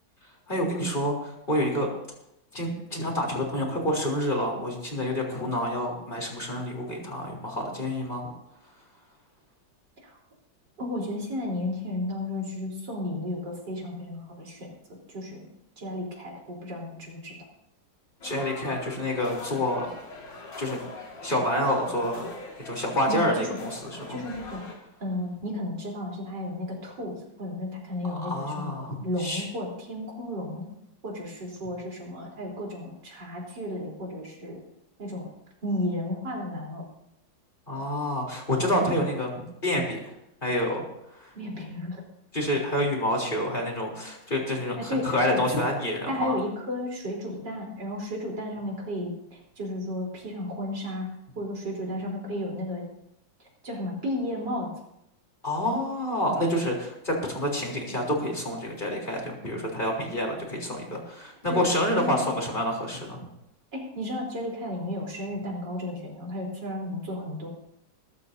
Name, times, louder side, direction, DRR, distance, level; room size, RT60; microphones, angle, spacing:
voice 1, 0.5-1.9 2.5-8.3 18.2-19.9 20.6-20.8 21.2-22.2 22.6-24.2 28.0-29.4 37.7-39.3 39.6-40.1 40.4-40.8 41.1-41.3 42.3-46.3 55.4-63.2, left 1 dB, 25° left, -1 dB, 3.9 m, -28 dB
voice 2, 10.8-15.5 15.8-17.4 23.1-23.4 24.1-24.7 25.0-30.7 31.0-34.6 35.0-35.3 35.6-36.8 41.3-42.0 44.8-45.4 46.1-51.1 51.4-52.8 53.6-54.7 61.5-61.6 62.0-62.2 63.7-67.5, left 1 dB, 65° right, -2 dB, 4.7 m, -33 dB
sound 1, 18.2-24.8, left 3 dB, 75° left, 2.9 m, -42 dB
21.5 x 13.0 x 2.8 m, 0.81 s
omnidirectional pair, 2.0 m